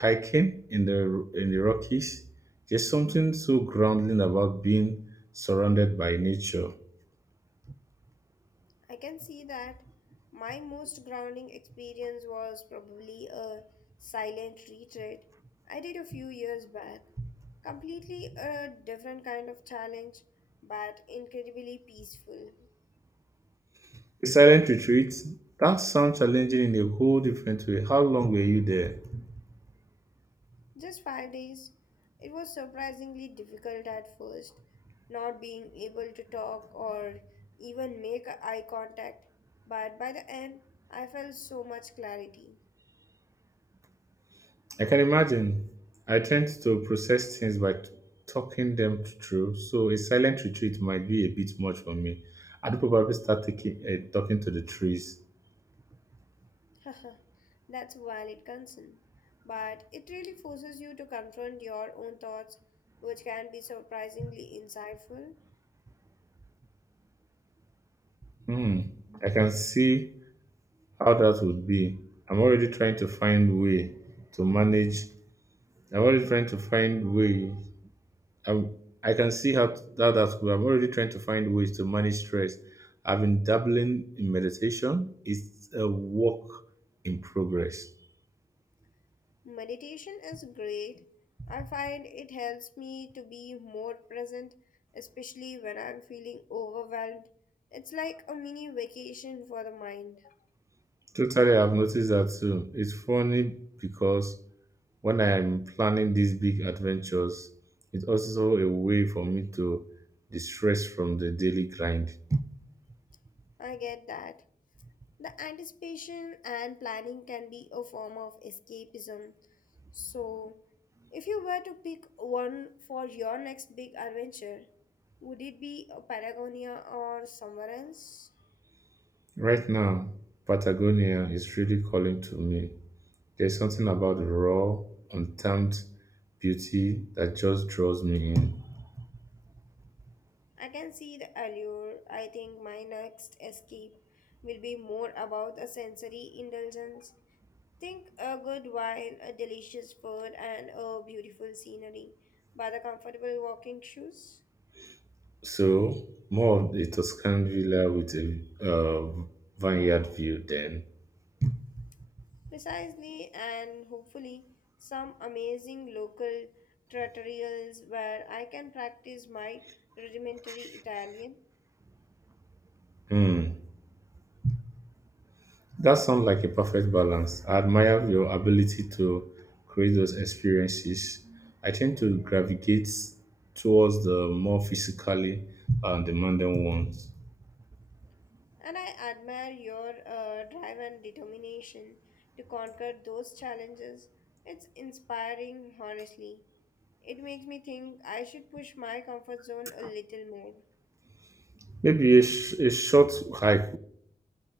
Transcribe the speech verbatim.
hiking in the in the Rockies. There's something so grounding about being surrounded by nature. I can see that my most grounding experience was probably a silent retreat I did a few years back. Completely a different kind of challenge, but incredibly peaceful. A silent retreat? That sounds challenging in a whole different way. How long were you there? Just five days. It was surprisingly difficult at first, not being able to talk or even make eye contact, but by the end, I felt so much clarity. I can imagine. I tend to process things by t- talking them through, so a silent retreat might be a bit much for me. I'd probably start taking, uh, talking to the trees. That's a valid concern. But it really forces you to confront your own thoughts, which can be surprisingly insightful. Hmm, I can see how that would be. I'm already trying to find way to manage. I'm already trying to find way. I'm, I can see how that that's good. I'm already trying to find ways to manage stress. I've been dabbling in meditation. It's a work in progress. Meditation is great. I find it helps me to be more present, especially when I'm feeling overwhelmed. It's like a mini vacation for the mind. Totally, I've noticed that too. It's funny because when I'm planning these big adventures, it's also a way for me to distress from the daily grind. I get that. The anticipation and planning can be a form of escapism. So, if you were to pick one for your next big adventure, would it be a Patagonia or somewhere else? Right now, Patagonia is really calling to me. There's something about the raw, untamed beauty that just draws me in. I can see the allure. I think my next escape will be more about a sensory indulgence. Think a good wine, a delicious food, and a beautiful scenery, but the comfortable walking shoes. So, more of a Tuscan villa with a uh, vineyard view then. Precisely, and hopefully some amazing local trattorias where I can practice my rudimentary Italian. Hmm. That sounds like a perfect balance. I admire your ability to create those experiences. I tend to gravitate towards the more physically uh, demanding ones. And I admire your uh, drive and determination to conquer those challenges. It's inspiring, honestly. It makes me think I should push my comfort zone a little more. Maybe a, sh- a short hike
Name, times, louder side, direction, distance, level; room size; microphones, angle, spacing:
voice 1, 0.0-2.2 2.7-5.0 5.4-6.7 24.2-29.2 44.8-45.7 46.1-47.9 48.3-55.1 68.5-70.2 71.0-72.0 72.3-73.9 74.3-75.1 75.9-77.6 78.4-78.8 79.0-82.6 83.0-85.4 85.7-86.6 87.0-87.9 101.1-104.4 105.0-107.5 107.9-109.8 110.3-112.4 129.4-130.1 130.5-132.8 133.4-134.8 135.1-135.8 136.4-138.6 154.8-154.9 155.4-156.0 156.3-159.3 159.6-160.8 161.4-161.6 173.1-173.5 174.4-174.6 175.8-179.3 179.7-183.1 183.6-187.1 201.8-203.8, right 2 dB, 20° right, 0.3 m, -26 dB
voice 2, 8.9-9.8 10.3-13.7 14.0-15.2 15.7-17.0 17.6-20.2 20.6-22.5 30.8-31.7 32.2-34.5 35.1-37.2 37.6-39.2 39.7-40.6 40.9-42.6 56.8-57.2 57.7-59.0 59.4-62.6 63.0-65.3 89.4-91.0 91.5-94.5 94.9-97.3 97.7-100.3 113.6-114.4 115.2-119.3 119.9-120.5 121.1-124.7 125.2-128.3 140.6-144.0 144.4-147.1 147.8-152.1 152.6-154.4 162.5-164.5 164.8-166.5 166.9-169.6 170.0-171.4 188.6-192.0 192.5-194.1 194.5-196.4 197.0-200.6, left 7 dB, 65° left, 0.4 m, -39 dB
9.1 x 7.6 x 4.9 m
wide cardioid pair, 100°, 15 cm